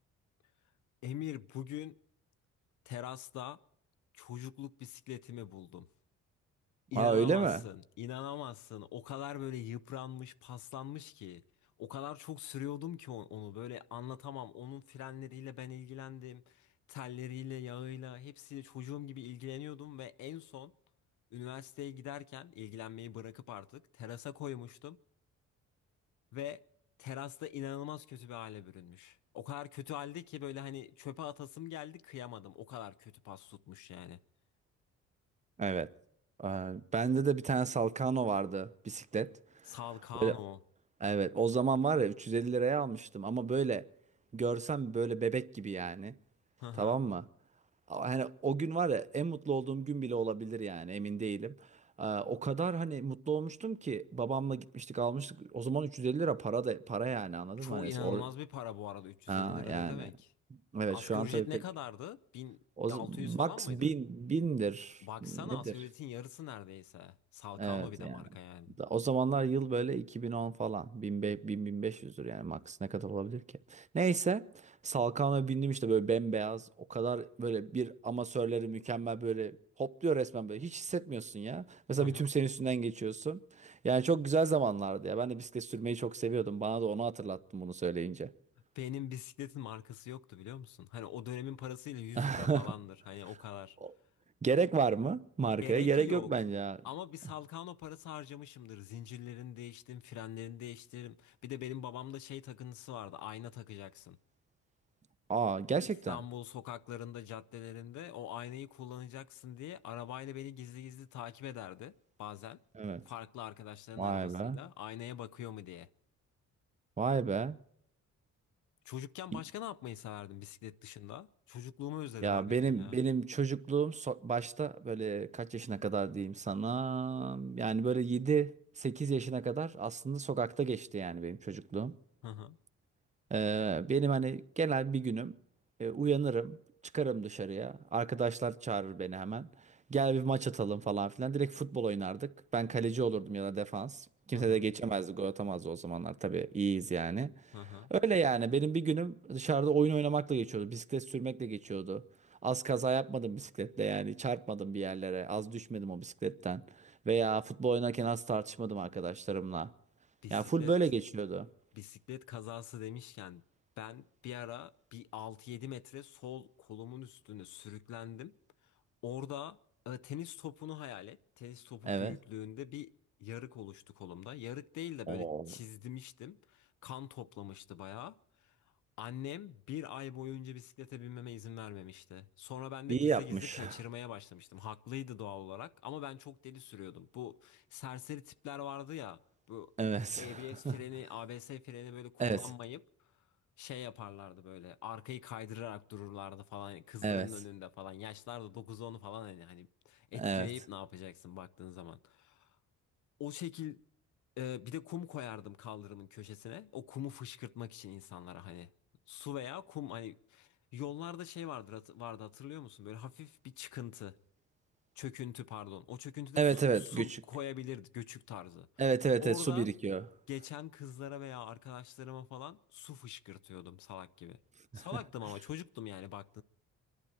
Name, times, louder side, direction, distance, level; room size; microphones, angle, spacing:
voice 1, 1.0-2.0 2.9-3.6 4.1-5.9 6.9-11.4 11.8-20.7 21.3-25.0 26.3-26.6 27.0-34.2 39.7-40.6 46.6-47.0 57.6-60.3 60.9-62.6 62.9-63.9 65.0-68.8 82.0-82.2 88.8-93.8 95.6-96.3 96.8-104.2 105.8-111.9 112.2-112.6 113.1-115.9 118.8-122.9 132.2-132.6 144.3-144.6 147.5-147.9 160.2-160.7 161.7-163.4 163.8-168.3 169.0-169.6 169.9-172.9 173.2-178.2 178.4-178.5 179.0-189.2 189.5-189.7 190.2-192.8 193.6-202.5 203.2-203.8 204.4-208.7 209.1-214.1 215.0-218.7 219.2-219.7 220.3-224.4 224.7-226.4, left 12 dB, 75° left, 0.7 m, -44 dB
voice 2, 7.0-7.6 35.6-35.9 36.4-39.3 39.6-39.8 40.2-40.4 41.0-43.8 44.3-46.1 46.8-47.2 47.9-51.5 52.0-58.2 59.3-60.1 60.7-61.6 62.8-65.7 67.6-68.2 68.8-73.4 73.7-88.3 92.2-92.7 93.8-93.9 94.4-96.8 105.3-106.2 112.8-113.0 114.0-114.6 117.0-117.6 119.3-119.4 122.2-131.9 133.3-135.4 135.8-136.6 136.9-147.6 147.9-152.0 152.4-159.7 160.3-161.5 171.9-172.2 175.1-175.5 182.9-183.8 189.8-190.8 192.2-192.4 197.0-197.3 200.1-200.5 216.4-217.1 218.8-220.1 224.7-224.9, right 5 dB, 25° right, 0.8 m, -33 dB
26.5 x 11.5 x 4.4 m
cardioid pair, 90°, 30 cm